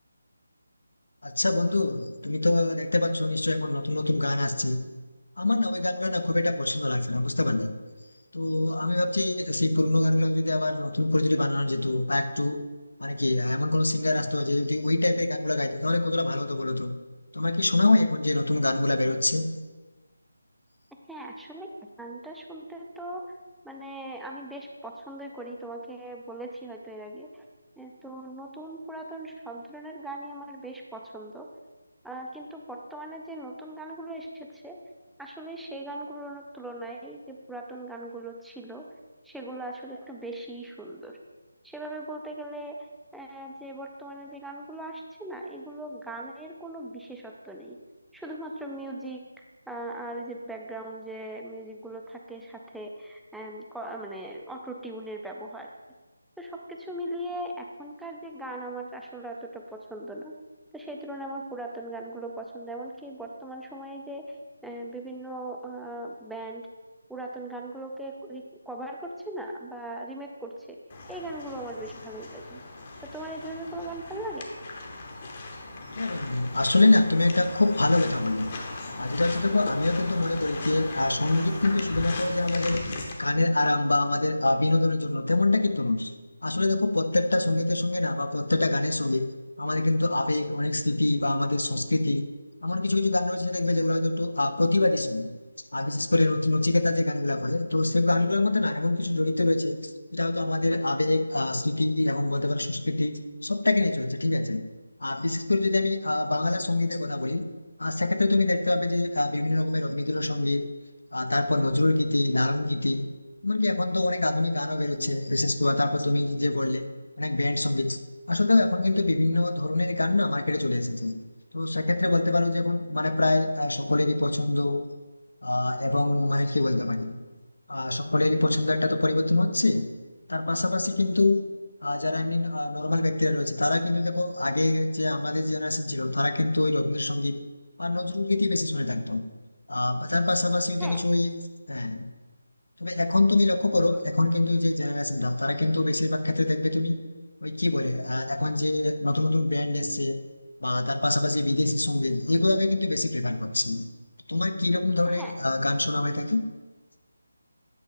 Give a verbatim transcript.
আচ্ছা বন্ধু, তুমি তো দেখতে পাচ্ছ নিশ্চয়ই এখন নতুন নতুন গান আসছে। আমার না ওই গানগুলো না খুব একটা পছন্দ লাগছে না, বুঝতে পারলে? তো আমি ভাবছি সেই পুরোনো গানগুলো যদি আবার নতুন করে যদি বানানো যেত বা একটু মানে কি এমন কোনো সিঙ্গার আসতো যে যদি ওই টাইপের গানগুলো গাইতো তাহলে কতটা ভালো হতো বলো তো। তোমার কি শোনা হয় এখন যে নতুন গানগুলো বেরোচ্ছে? হ্যাঁ, আসলে গানটা শুনতে তো মানে আমি বেশ পছন্দই করি, তোমাকে বলেছি হয়তো এর আগে। এ, তো নতুন পুরাতন সব ধরনের গানই আমার বেশ পছন্দ। আহ, কিন্তু বর্তমানে যে নতুন গানগুলো এসেছে, আসলে সেই গানগুলোর তুলনায় যে পুরাতন গানগুলো ছিল সেগুলো আসলে একটু বেশিই সুন্দর। সেভাবে বলতে গেলে আহ, যে বর্তমানে যে গানগুলো আসছে না, এগুলো গানের কোনো বিশেষত্ব নেই, শুধুমাত্র মিউজিক আর যে ব্যাকগ্রাউন্ড যে মিউজিক গুলো থাকে সাথে আম, ক- মানে অটো টিউনের ব্যবহার। তো সবকিছু মিলিয়ে এখনকার যে গান আমার আসলে এতটা পছন্দ না। তো সেই তুলনায় আমার পুরাতন গানগুলো পছন্দ, এমনকি বর্তমান সময়ে যে আহ, বিভিন্ন ব্যান্ড পুরাতন গানগুলোকে কভার করছে না বা রিমেক করছে, এই গানগুলো আমার বেশ ভালোই লাগে। তো তোমার এই ধরনের কোনো গান ভালো লাগে? আসলে না তুমি একটা খুব ভালো কথা বললে। আজকাল তো দেখো আমিও কিন্তু মনে করি যে আহ, সঙ্গীত কিন্তু শুধুমাত্র যে আমাদের গানের আরাম বা আমাদের আহ, বিনোদনের জন্য তেমনটা কিন্তু নয়। আসলে দেখো প্রত্যেকটা সঙ্গীতের সঙ্গে না বা প্রত্যেকটা গানের সঙ্গে আমাদের কিন্তু আবেগ, অনেক স্মৃতি বা আমাদের সংস্কৃতি, এমন কিছু কিছু গান রয়েছে দেখবে যেগুলো হয়তো একটু আহ, প্রতিবাদী সঙ্গীত। আর বিশেষ করে নচি- নচিকেতা যে গানগুলো করে তো সেই গানগুলোর মধ্যে না এমন কিছু জড়িত রয়েছে যেটা হয়তো আমাদের আবেগ, আহ, স্মৃতি এবং বলতে পারো সংস্কৃতি সবটাকে নিয়ে চলছে, ঠিক আছে? আর বিশেষ করে যদি আমি আহ, বাংলা সঙ্গীতের কথা বলি, আর সেক্ষেত্রে তুমি দেখতে পাবে যে আহ, বিভিন্ন রকমের রবীন্দ্রসঙ্গীত, আহ, তারপর নজরুল গীতি, লালন গীতি, এমনকি এখন তো অনেক আধুনিক গানও বেরোচ্ছে বিশেষ করে। তারপর তুমি নিজে বললে অনেক ব্যান্ড সঙ্গীত। আসলে এখন কিন্তু বিভিন্ন ধরনের গান না মার্কেটে চলে এসেছে। তো সেক্ষেত্রে বলতে পারো যে এখন মানে প্রায় আহ, সকলেরই পছন্দ, আহ, এবং মানে কি বলতে পারি, আহ, সকলেরই পছন্দ একটা তো পরিবর্তন হচ্ছে। তার পাশাপাশি কিন্তু আহ, যারা এমনি নর্মাল ব্যক্তিরা রয়েছে তারা কিন্তু দেখো আগে যে আমাদের জেনারেশন ছিল তারা কিন্তু ওই রবীন্দ্রসঙ্গীত আর নজরুল গীতি বেশি শুনে থাকতো। আহ, তার পাশাপাশি কিন্তু হ্যাঁ, কিছু ওই, হ্যাঁ। তবে এখন তুমি লক্ষ্য করো এখন কিন্তু যে জেনারেশনটা তারা কিন্তু বেশিরভাগ ক্ষেত্রে দেখবে তুমি ওই কি বলে আহ, এখন যে নতুন নতুন ব্র্যান্ড এসছে বা তার পাশাপাশি বিদেশি সঙ্গীত এগুলোকে কিন্তু বেশি প্রেফার করছে। তোমার কিরকম ধরনের হ্যাঁ, আহ, গান শোনা হয়ে থাকে?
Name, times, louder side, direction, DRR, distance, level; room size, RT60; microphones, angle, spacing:
voice 1, 1.2-4.9 5.4-7.8 8.3-12.6 13.0-16.9 17.3-19.6 76.0-78.5 79.0-86.1 86.4-89.3 89.6-92.3 92.6-95.3 95.7-104.7 105.0-107.5 107.8-110.7 111.1-113.1 113.4-116.9 117.2-118.0 118.3-121.2 121.5-124.9 125.4-127.2 127.7-129.9 130.3-131.5 131.8-137.4 137.8-139.3 139.7-141.3 141.7-142.1 142.8-147.1 147.4-150.2 150.6-153.8 154.3-156.5, left 2 dB, 65° left, 8 dB, 0.7 m, -25 dB
voice 2, 21.1-21.7 22.0-23.3 23.6-27.4 27.8-31.5 32.0-34.8 35.2-38.9 39.2-41.2 41.6-47.8 48.1-49.2 49.7-55.7 56.4-60.3 60.7-64.4 64.6-66.7 67.1-70.8 71.1-72.6 73.0-74.5 140.8-141.0 155.1-155.3, right 1 dB, ahead, 0 dB, 0.4 m, -39 dB
sound 1, 70.9-83.1, left 2 dB, 35° left, 1.0 m, -38 dB
9.5 x 5.1 x 3.7 m, 1.3 s
figure-of-eight pair, 155°, 0 cm